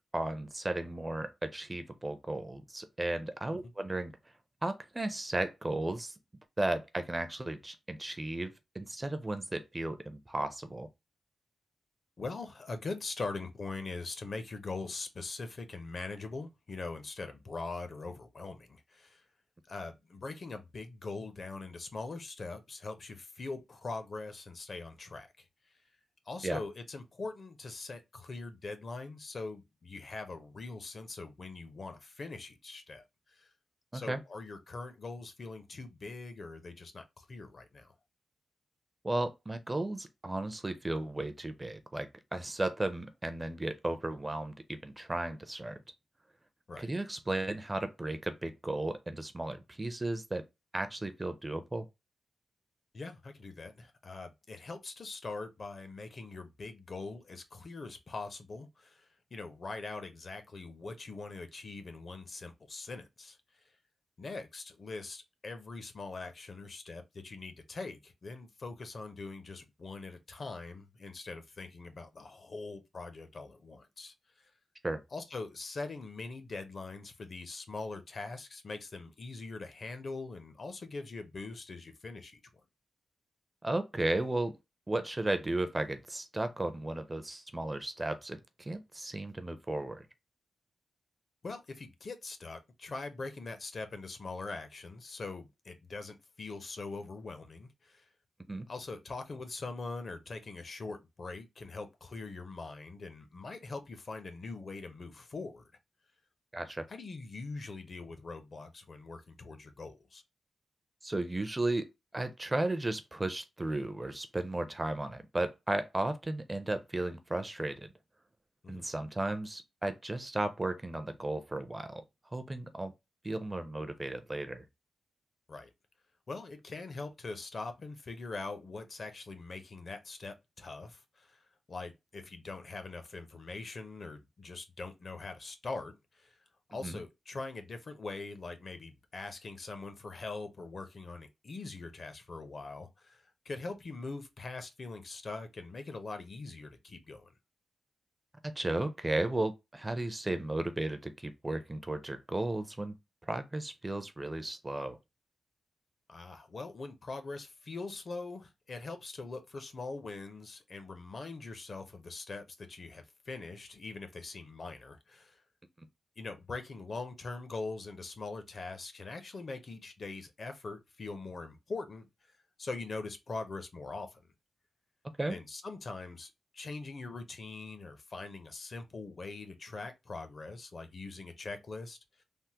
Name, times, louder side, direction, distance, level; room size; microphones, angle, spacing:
voice 1, 0.1-4.1 4.6-6.1 6.6-10.9 26.4-26.6 33.9-34.2 39.0-45.8 46.8-50.5 50.7-51.9 74.8-75.0 83.6-84.6 84.9-90.1 98.5-98.7 106.5-106.9 111.0-111.9 112.1-117.9 118.7-122.0 122.3-122.9 123.2-124.6 136.8-137.0 148.4-152.9 153.2-155.0 175.2-175.4, right 2 dB, 20° right, 0.4 m, -35 dB
voice 2, 12.2-19.2 19.7-25.4 26.3-33.5 33.9-37.9 46.7-46.9 52.9-63.4 64.2-74.5 75.1-82.4 91.4-98.1 98.7-105.7 106.9-110.2 118.6-118.9 125.5-125.7 126.3-136.3 136.7-147.3 156.1-165.4 166.2-172.1 172.6-174.2 175.3-182.0, left 3 dB, 50° left, 0.6 m, -42 dB
3.4 x 2.0 x 2.8 m
wide cardioid pair, 105°, 0 cm